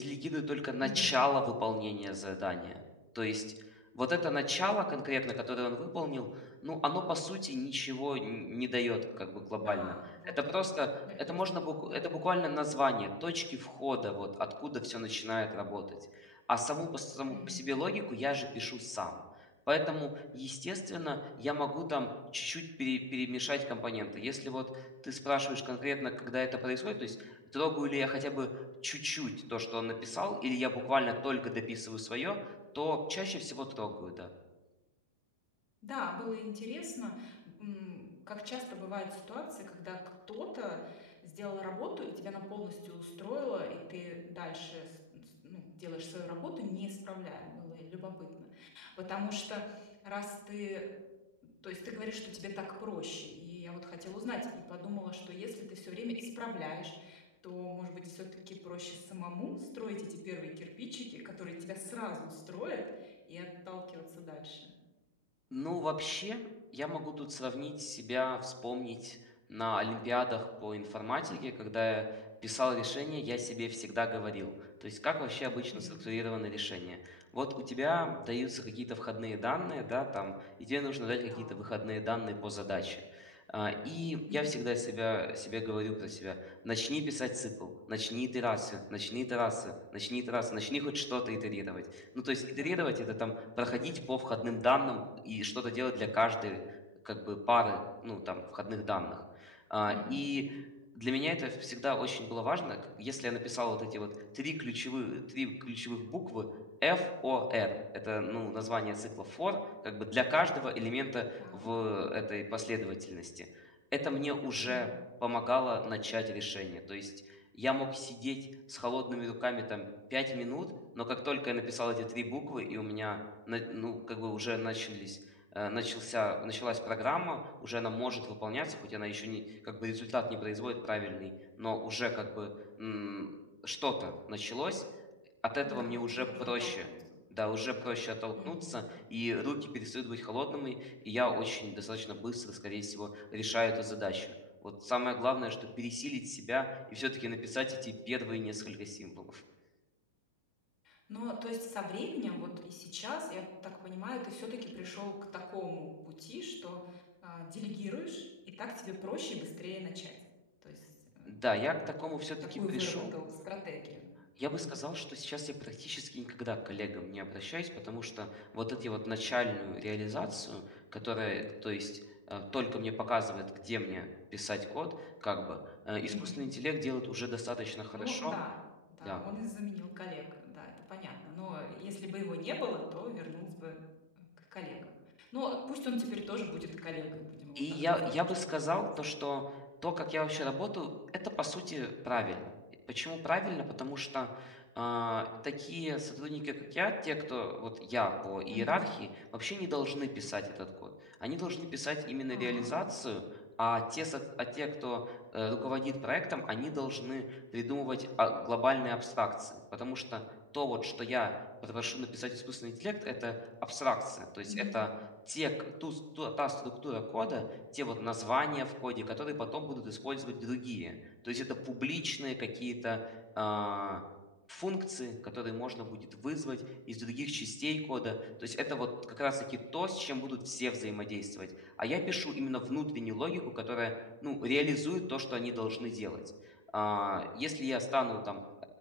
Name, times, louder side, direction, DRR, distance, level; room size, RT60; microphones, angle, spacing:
voice 1, 0.0-2.8 3.1-3.5 3.7-9.9 10.2-10.9 11.3-14.3 14.6-15.8 16.1-19.2 19.7-34.3 65.5-66.5 66.7-69.2 69.5-74.5 74.8-96.8 97.0-100.7 100.9-104.1 104.3-106.4 106.8-107.7 108.0-109.6 109.8-113.6 113.9-114.9 115.2-118.4 118.7-119.8 120.1-120.7 120.9-123.2 123.5-125.2 125.5-131.3 131.6-132.5 132.8-133.3 133.6-134.8 135.4-136.9 137.3-144.3 144.6-149.4 161.3-163.1 164.4-172.0 172.3-174.0 174.3-178.4 179.0-179.2 187.5-190.9 191.4-192.5 192.9-204.2 204.5-210.2 210.5-211.3 211.6-213.3 213.6-214.9 215.3-215.5 215.8-217.4 217.7-220.9 221.2-224.0 224.5-228.9 229.2-233.9 234.2-238.6, left 2 dB, 10° left, 1 dB, 3.2 m, -36 dB
voice 2, 0.8-1.1 9.6-11.4 11.8-12.2 17.3-17.6 35.8-40.0 40.3-50.9 51.6-64.7 75.7-76.0 81.3-81.6 84.3-84.5 92.5-92.8 99.9-100.2 111.4-111.7 114.6-114.9 135.6-136.9 138.3-138.8 150.8-160.1 160.6-160.9 161.1-161.3 162.1-162.2 162.5-164.1 164.5-164.8 176.1-176.4 177.9-178.6 178.9-183.8 184.2-184.9 185.2-188.1 198.5-198.8 202.3-202.7 214.5-214.7, left 4 dB, 35° left, -1 dB, 4.7 m, -42 dB
27.0 x 16.0 x 3.2 m, 1.1 s
hypercardioid pair, 115°, 0 cm